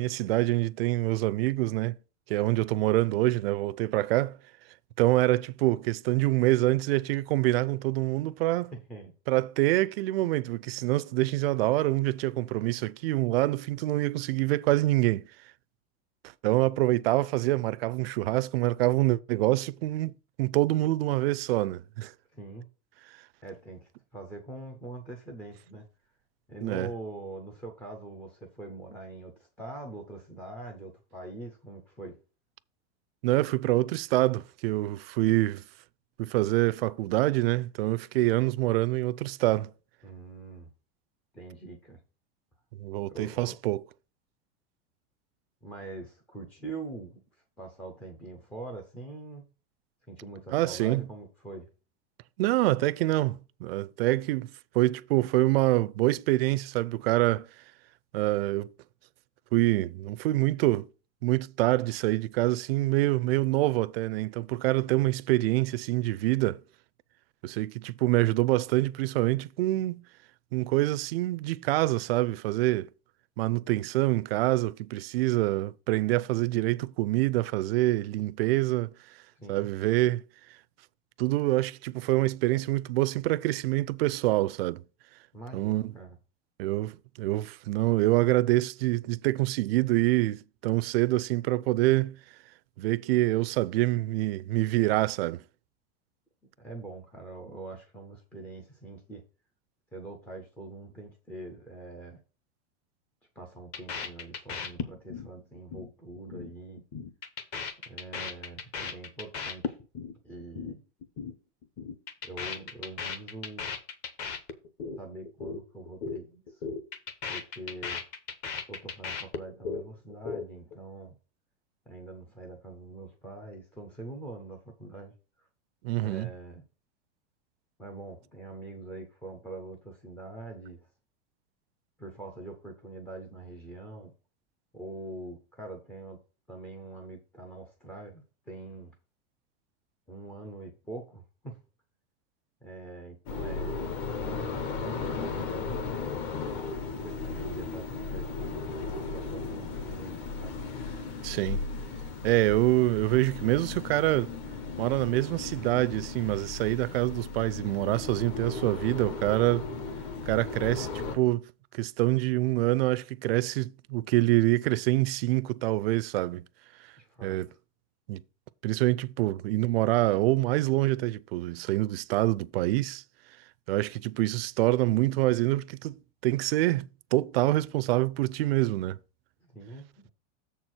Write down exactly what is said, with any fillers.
minha cidade onde tem meus amigos, né, que é onde eu tô morando hoje, né, eu voltei pra cá, então era, tipo, questão de um mês antes já tinha que combinar com todo mundo pra pra ter aquele momento, porque senão se tu deixa em cima da hora, um já tinha compromisso aqui, um lá, no fim tu não ia conseguir ver quase ninguém. Então eu aproveitava, fazia, marcava um churrasco, marcava um negócio com, com todo mundo de uma vez só, né? Sim, é, tem que fazer com, com antecedência, né? E É. no, no seu caso, você foi morar em outro estado, outra cidade, outro país? Como que foi? Não, eu fui para outro estado, que eu fui, fui fazer faculdade, né? Então eu fiquei anos morando em outro estado. Hum, entendi, cara. Voltei faz Eu, pouco. mas curtiu passar o tempinho fora, assim? Sentiu muita Ah, saudade? sim. Como que foi? Não, até que não. Até que foi, tipo, foi uma boa experiência, sabe? O cara, ah, eu fui, não fui muito, muito tarde sair de casa, assim, meio, meio novo até, né? Então, por cara ter uma experiência, assim, de vida, eu sei que, tipo, me ajudou bastante, principalmente com, com coisa, assim, de casa, sabe? Fazer manutenção em casa, o que precisa, aprender a fazer direito comida, fazer limpeza, sabe? Sim, Ver tudo, eu acho que, tipo, foi uma experiência muito boa, assim, para crescimento pessoal, sabe? imagino, Então, cara. eu, eu, não, eu agradeço de, de ter conseguido ir tão cedo, assim, para poder ver que eu sabia me, me virar, sabe? É bom, cara. Eu, eu acho que é uma experiência, assim, que cedo ou tarde todo mundo tem que ter. É, de passar um tempinho ali sozinho pra ter essa desenvoltura aí. É, é bem importante. E eu, eu viso saber quando que eu vou ter isso. Porque eu tô fazendo faculdade na mesma cidade, então ainda não saí da casa dos meus pais. Estou no segundo ano da faculdade. Uhum. Mas bom, tem amigos aí que foram para outras cidades por falta de oportunidades na região. Ou, cara, tenho também um amigo que tá na Austrália, tem um ano e pouco. É, então é complicado essa questão de ter estar perto das pessoas é muito difícil, cara. Sim. É, eu, eu vejo que mesmo se o cara mora na mesma cidade, assim, mas sair da casa dos pais e morar sozinho, ter a sua vida, o cara, o cara cresce, tipo, questão de um ano, eu acho que cresce o que ele iria crescer em cinco, talvez, sabe? De É, fato. e principalmente, tipo, indo morar, ou mais longe até, tipo, saindo do estado, do país, eu acho que, tipo, isso se torna muito mais ainda porque tu tem que ser total responsável por ti mesmo, né? Sim,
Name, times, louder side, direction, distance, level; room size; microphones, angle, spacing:
voice 1, 0.0-2.0 2.3-4.4 5.0-8.7 9.3-15.3 16.4-20.1 20.4-22.1 26.6-26.9 33.2-35.6 36.2-39.7 42.8-43.8 50.5-51.0 52.4-57.5 58.1-58.7 59.5-60.9 61.2-66.6 67.4-70.1 70.5-72.9 73.4-78.9 79.5-80.2 81.2-84.8 85.5-85.9 86.6-92.2 92.8-95.4 125.8-126.3 151.2-151.6 152.2-154.3 154.8-159.7 160.3-161.5 161.7-166.5 167.2-167.5 168.1-168.2 168.6-173.0 173.7-179.0, right 18 dB, 55° right, 0.4 m, -26 dB
voice 2, 8.7-9.1 22.3-22.7 23.4-25.9 26.5-32.2 40.0-40.7 41.3-42.0 43.1-43.6 45.6-47.2 47.6-49.5 50.1-51.7 79.4-79.7 85.3-86.2 96.6-99.2 99.9-102.2 103.4-106.8 107.9-109.8 110.2-110.8 112.2-113.7 115.0-116.6 117.3-118.0 118.7-121.2 121.9-125.5 126.0-126.6 127.8-130.9 132.0-134.1 134.7-136.2 136.5-138.9 140.1-141.6 142.6-143.9 144.1-145.9 147.0-150.6 167.0-167.6 179.4-180.1, right 2 dB, 5° left, 0.4 m, -43 dB
sound 1, 103.7-105.3 105.6-105.9 106.2-106.5 106.8-110.1 110.4-110.7 111.0-111.3 111.6-115.0 115.3-115.6 115.9-116.2 116.5-119.8 120.1-120.7, left 5 dB, 30° left, 0.8 m, -36 dB
sound 2, 143.3-161.2, left 4 dB, 45° left, 1.4 m, -36 dB
7.1 x 4.4 x 6.1 m
supercardioid pair, 170°, 36 cm